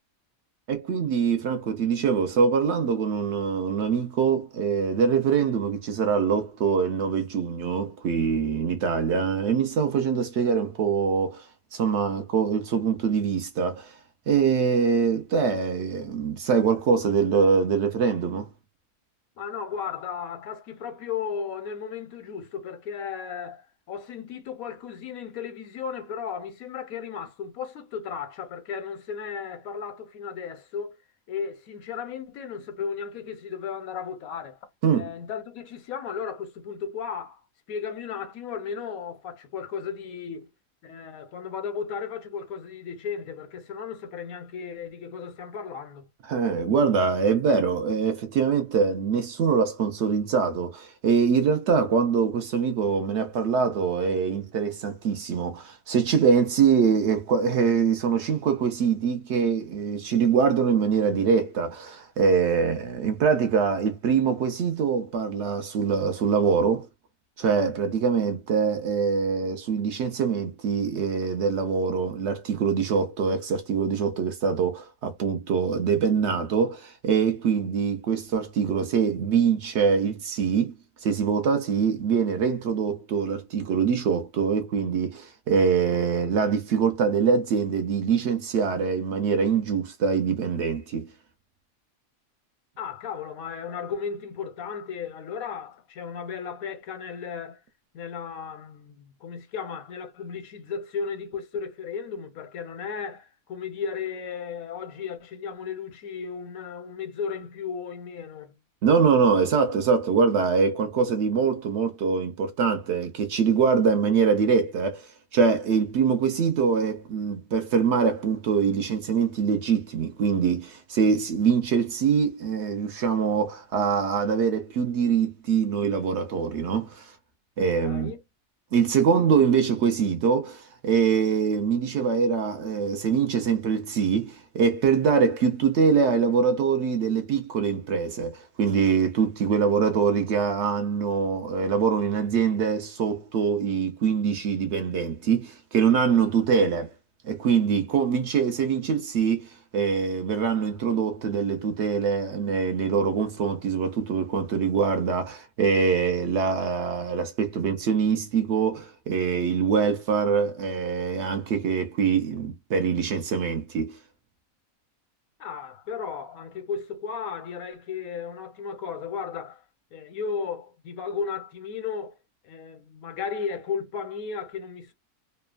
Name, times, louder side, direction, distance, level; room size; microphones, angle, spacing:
voice 1, 0.7-11.5 11.7-14.0 14.3-18.5 34.8-35.1 46.2-66.9 67.4-80.7 81.0-91.1 108.8-127.1 127.6-128.1 128.7-146.9 147.2-164.0, right 6 dB, 65° right, 0.7 m, -24 dB
voice 2, 19.4-31.0 31.3-34.6 34.9-37.4 37.7-40.5 40.8-46.1 92.8-97.6 97.9-108.6 127.8-128.2 165.4-169.6 169.9-172.2 172.4-174.9, left 6 dB, 90° left, 1.2 m, -35 dB
3.0 x 2.1 x 2.3 m
omnidirectional pair, 1.4 m